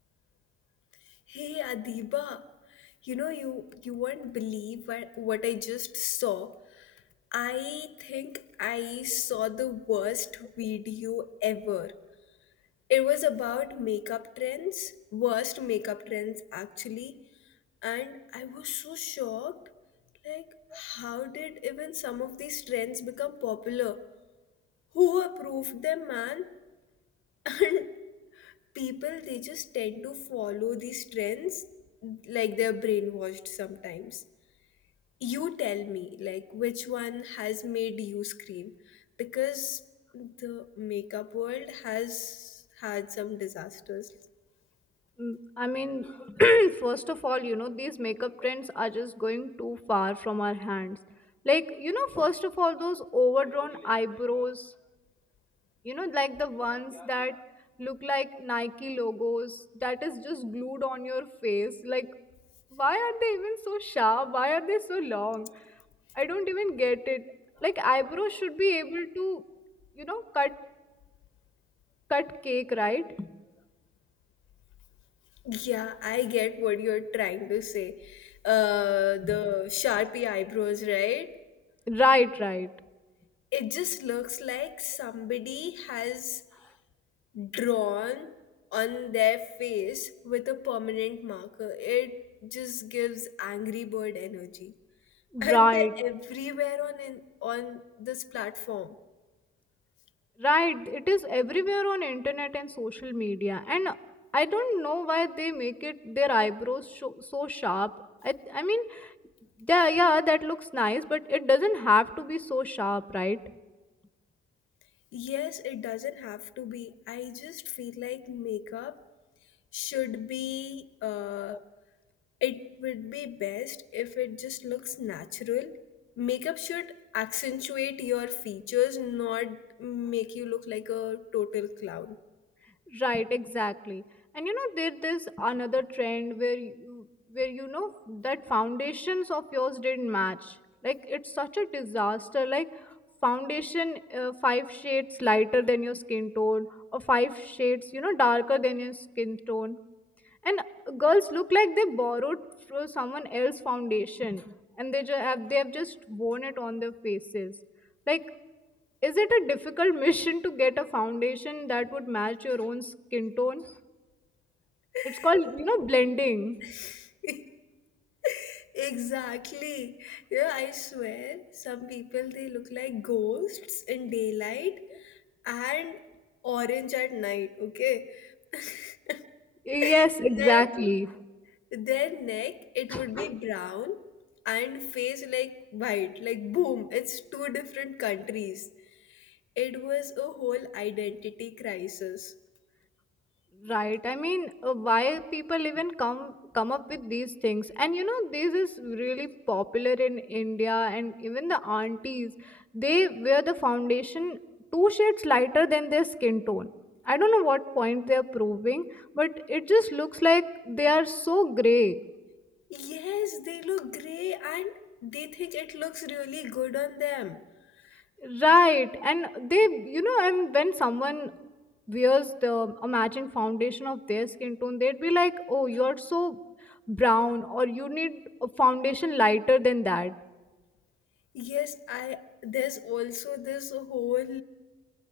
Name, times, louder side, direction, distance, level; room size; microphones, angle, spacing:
voice 1, 1.3-2.4 2.8-6.9 7.3-11.9 12.9-17.2 17.8-19.6 20.2-24.0 24.9-26.5 27.4-27.9 28.3-31.6 32.0-34.2 35.2-39.8 40.1-44.1 75.4-81.3 83.5-86.4 87.3-88.3 88.7-92.2 92.4-94.7 95.4-98.9 115.1-119.0 119.7-121.6 122.4-125.8 126.2-132.2 164.9-165.3 166.6-167.5 168.2-175.2 175.4-176.0 176.4-179.3 179.8-180.0 180.4-180.9 181.7-184.0 184.4-188.6 189.1-192.3 212.7-217.4 231.3-234.4, left 12 dB, 85° left, 1.0 m, -32 dB
voice 2, 45.2-51.0 51.4-54.7 55.8-57.4 57.8-62.1 62.7-65.5 66.1-67.2 67.6-69.4 70.0-70.5 72.1-73.3 81.9-82.7 95.3-95.9 100.4-103.9 104.3-107.9 108.2-109.1 109.6-113.4 121.5-121.6 132.9-134.0 134.3-140.5 140.8-142.7 143.2-146.7 146.9-149.8 150.4-152.4 152.7-157.5 158.1-158.2 159.0-163.7 165.0-166.6 179.6-181.1 182.9-183.3 193.6-204.4 204.7-206.7 207.0-212.0 218.2-221.3 221.9-226.4 226.9-230.1, left 2 dB, 5° left, 1.0 m, -27 dB
29.5 x 19.0 x 8.8 m
cardioid pair, 90°, 20 cm